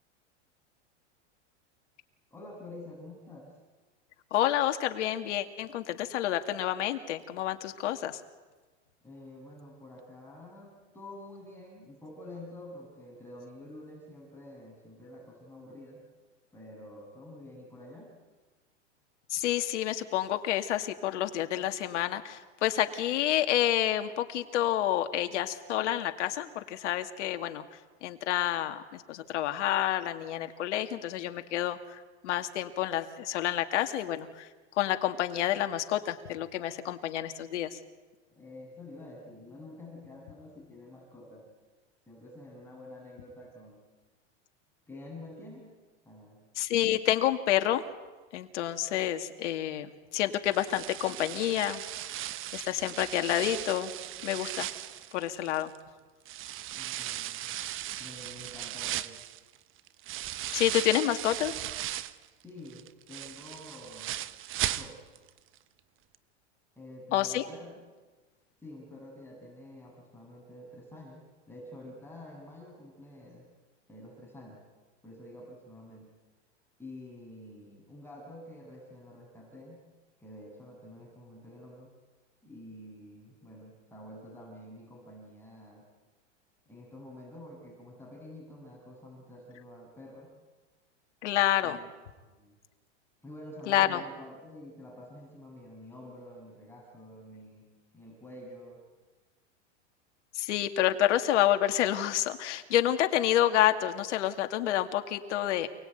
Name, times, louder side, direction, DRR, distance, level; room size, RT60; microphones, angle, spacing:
voice 1, 2.3-3.5 9.0-16.0 16.5-18.1 38.3-41.5 42.1-43.9 44.9-45.8 46.0-46.5 56.7-59.2 62.4-64.2 64.7-65.0 66.8-67.8 68.6-73.5 73.9-74.6 75.0-76.1 76.8-79.9 80.2-81.9 82.4-85.9 86.7-90.3 91.6-91.9 92.2-92.6 93.2-98.8, left 1 dB, 5° left, -2 dB, 7.7 m, -48 dB
voice 2, 4.3-8.2 19.3-27.6 28.0-34.5 34.8-37.8 46.6-47.8 48.3-51.8 52.5-53.9 54.2-54.7 55.1-55.7 60.5-61.5 67.1-67.5 91.2-91.8 93.7-94.0 100.4-105.7, left 12 dB, 75° left, 7 dB, 2.5 m, -29 dB
sound 1, 50.5-55.8 56.3-62.3 62.7-65.3 65.6-65.7 66.1-66.2, right 13 dB, 35° right, 1.2 m, -37 dB
28.5 x 20.0 x 9.4 m, 1.3 s
supercardioid pair, 130°, 36 cm